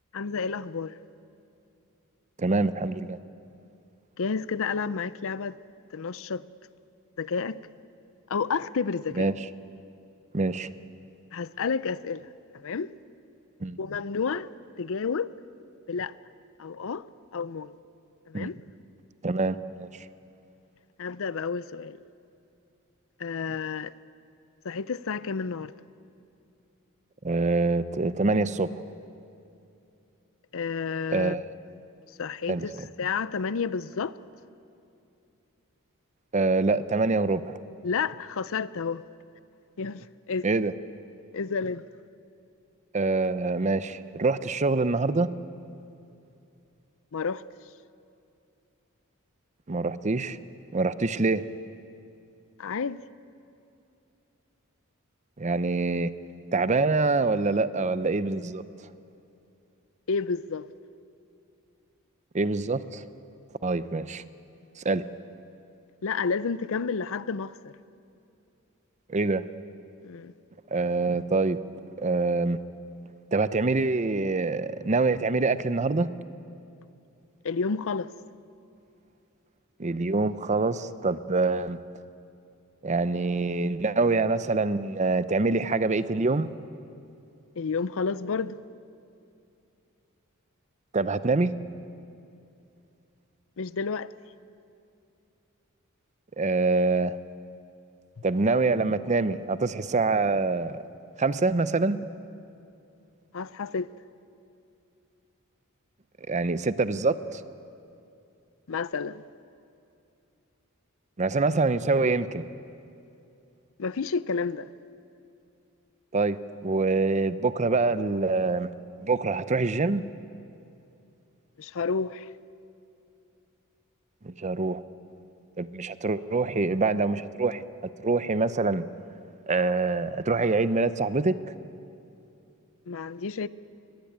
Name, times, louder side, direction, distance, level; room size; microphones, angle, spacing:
voice 1, 0.1-1.0 4.2-5.6 5.9-6.4 7.2-7.6 8.3-9.3 11.3-12.3 12.5-12.9 13.8-14.5 14.8-15.3 15.9-16.1 16.6-17.1 17.3-17.7 18.3-18.6 21.0-22.0 23.2-23.9 24.6-25.7 30.5-31.4 32.2-32.7 33.0-34.2 37.8-39.0 39.8-40.5 41.3-41.8 47.1-47.4 52.6-53.0 60.1-60.7 66.0-67.7 70.0-70.3 77.4-78.1 87.6-88.6 93.6-94.1 103.3-103.9 108.7-109.2 113.8-114.7 121.6-122.3 132.9-133.5, left 5 dB, 65° left, 0.6 m, -30 dB
voice 2, 2.4-3.2 9.2-9.3 10.3-10.7 13.6-13.8 18.3-18.5 19.2-19.9 27.2-28.7 31.1-31.4 32.5-32.9 36.3-37.6 40.4-40.7 42.9-45.3 49.7-50.4 50.7-51.4 55.4-56.1 56.5-58.6 62.3-63.0 63.6-64.2 64.8-65.0 69.1-69.5 70.7-71.6 72.0-72.6 73.3-76.1 79.8-81.8 82.8-86.5 90.9-91.5 96.4-97.2 98.2-100.8 101.2-102.0 106.3-107.4 111.2-112.4 116.1-118.7 119.0-120.0 124.2-124.8 125.6-127.6 128.0-128.8 129.5-131.4, right 3 dB, 30° right, 0.7 m, -25 dB
23.0 x 21.0 x 8.8 m
head